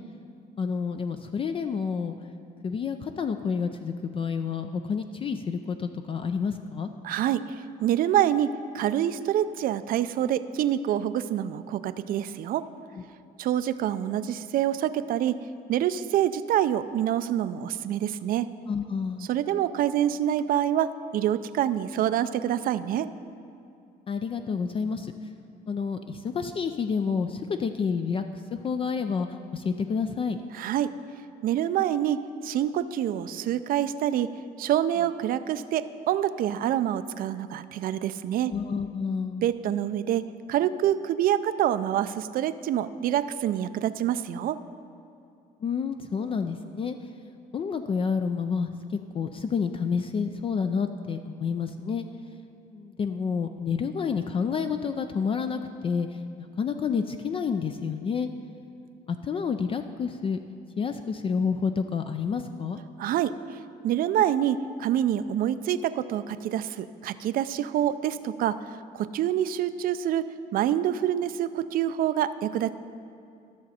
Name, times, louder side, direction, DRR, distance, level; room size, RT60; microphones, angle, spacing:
voice 1, 0.6-2.2 2.6-6.9 18.7-19.3 24.1-25.1 25.7-29.3 29.5-30.4 38.5-39.5 45.6-47.0 47.5-52.1 52.7-58.3 59.1-60.4 60.8-62.8, left 6 dB, 30° left, 8 dB, 0.4 m, -29 dB
voice 2, 7.0-12.6 13.4-15.4 15.7-18.5 19.3-23.1 30.5-30.9 31.4-38.5 39.4-44.6 63.0-63.6 63.8-68.6 68.9-72.7, right 11 dB, 60° right, 13 dB, 0.4 m, -26 dB
13.5 x 6.4 x 4.2 m, 2.5 s
cardioid pair, 110°, 17 cm